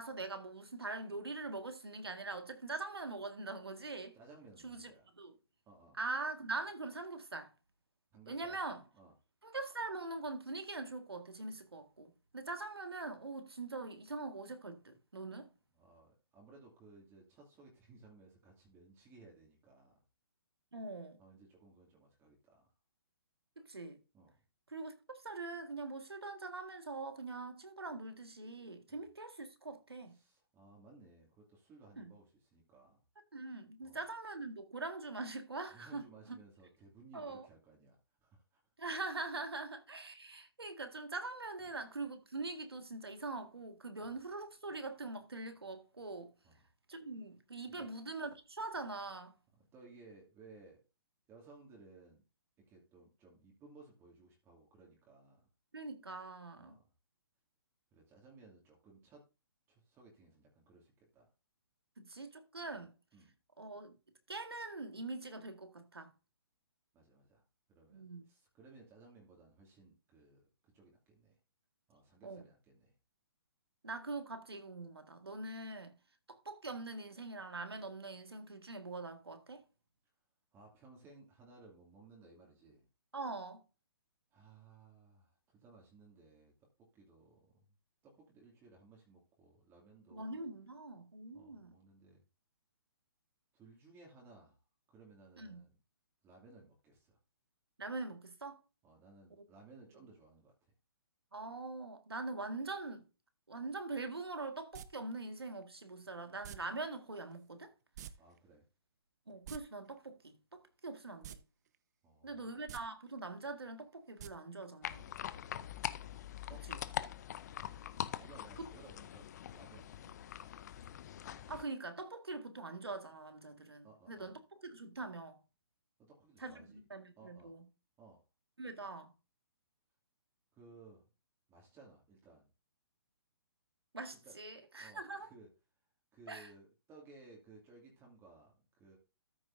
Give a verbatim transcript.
그래서 내가 뭐 무슨 다른 요리를 먹을 수 있는 게 아니라 어쨌든 짜장면을 먹어야 된다는 거지? 짜장면은 중국집 문제야. 가도. 어, 어. 아, 그 나는 그럼 삼겹살. 삼겹살. 왜냐면 어. 삼겹살 먹는 건 분위기는 좋을 것 같아. 재밌을 것 같고. 근데 짜장면은 오 진짜 이상하고 어색할 듯. 너는? 어, 아무래도 그 이제 첫 소개팅 장면에서 같이 면치기 해야 되니까 어. 어, 이제 조금 그건 좀 어색하겠다. 그치? 어. 그리고 삼겹살은 그냥 뭐 술도 한잔 하면서 그냥 친구랑 놀듯이 음. 재밌게 할 수 있을 것 같아. 아, 맞네. 그것도 술도 한 잔 응. 먹을 수 있으니까. 응. 근데 어. 짜장면은 뭐 고량주 마실 거야? 고량주 마시면서 대분님 이렇게 어. 할 거 아니야. 그러니까 좀 짜장면은 아, 그리고 분위기도 진짜 이상하고 그 면 후루룩 소리 같은 거 막 들릴 것 같고 어. 좀 그 입에 근데 묻으면 또 취하잖아. 어, 또 이게 왜 여성들은 이렇게 또 좀 이쁜 모습 보여주고 싶어 하고 그러니까 그러니까 어, 그래 짜장면은 조금 첫, 첫 소개팅에서 약간 그럴 수 있겠다. 그치? 조금 음, 어 깨는 이미지가 될 것 같아. 맞아 맞아. 그러면 음. 그러면 짜장면보다는 훨씬 그 그쪽이 낫겠네. 어, 삼겹살이 어. 낫겠네. 나 그거 갑자기 이거 궁금하다. 너는 떡볶이 없는 인생이랑 라면 없는 인생 둘 중에 뭐가 나을 것 같아? 아, 평생 하나를 못 먹는다 이 말이지. 어. 아, 둘 다 맛있는데 떡볶이도 떡볶이도 일주일에 한 번씩 먹고 많이 라면도 먹나? 어, 오. 먹는데 둘 중에 하나 그러면 응. 나는 라면을 먹겠어. 라면을 먹겠어? 어, 나는 오. 라면을 좀 더 좋아하는 것 같아. 어, 나는 완전, 완전 벨붕으로 떡볶이 없는 인생 없이 못 살아. 나는 라면을 거의 안 먹거든? 아, 그래. 어, 그래서 난 떡볶이. 떡볶이 없으면 안 돼. 근데 너 어, 의외다. 보통 남자들은 떡볶이 별로 안 좋아하잖아. 그치? 그건 난 그, 그건 괜찮은데 라면. 아, 그니까. 떡볶이를 보통 안 좋아하잖아, 남자들은. 어, 어, 근데 넌 어. 떡볶이도 좋다며. 어, 떡볶이도 자주 좋아하지. 먹는다며, 어, 어, 그래도. 어. 의외다. 그 맛있잖아, 일단. 일단 맛있지? 어, 그 그 떡의 그 쫄깃함과 그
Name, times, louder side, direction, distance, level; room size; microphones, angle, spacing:
voice 1, 0.0-4.2 4.6-4.9 5.2-5.3 5.9-7.5 8.3-8.8 9.4-15.5 20.7-21.2 23.6-24.0 24.7-30.2 32.0-32.1 33.3-36.4 37.1-37.5 38.8-46.3 46.9-49.3 55.7-56.8 62.0-62.9 63.6-64.0 64.3-66.1 67.9-68.2 72.2-72.4 73.8-75.9 76.3-79.6 83.1-83.6 90.1-91.8 95.4-95.6 97.8-98.6 101.3-103.1 103.5-107.7 109.3-111.4 112.2-115.1 116.7-116.8 118.6-118.7 121.5-125.4 126.4-127.6 128.6-129.1 133.9-135.3 136.3-136.5, right 3 dB, 85° right, 1.9 m, -43 dB
voice 2, 4.1-5.1 5.6-6.0 8.1-8.6 9.0-9.1 15.7-20.0 21.2-22.7 24.1-24.4 28.9-29.0 30.1-33.0 33.8-34.0 35.7-38.6 41.6-41.7 44.0-44.2 46.4-46.6 47.7-47.9 49.7-50.8 51.3-52.2 52.6-55.5 56.6-56.9 57.9-59.3 59.7-61.3 62.8-62.9 63.1-63.4 66.9-67.4 67.7-71.4 71.9-72.9 80.5-82.9 84.3-86.5 86.8-87.6 88.0-90.4 91.3-92.2 93.5-94.6 94.9-95.8 96.2-97.2 98.8-100.7 108.2-108.6 112.0-112.6 116.5-116.7 118.2-119.9 123.8-124.3 126.0-126.8 127.2-127.6 128.0-128.2 130.5-131.0 131.5-132.5 134.1-134.3 134.8-135.5 136.1-139.0, right 3 dB, 20° right, 2.6 m, -60 dB
sound 1, 104.7-104.9 106.4-106.6 107.9-108.1 108.4-108.5 109.3-109.6 111.2-111.4 111.7-111.8 112.6-112.8 114.2-114.3 114.6-114.7, right 10 dB, 45° right, 0.7 m, -47 dB
sound 2, 114.8-121.6, left 11 dB, 45° left, 0.6 m, -43 dB
13.5 x 6.3 x 2.7 m
figure-of-eight pair, 130°, 13 cm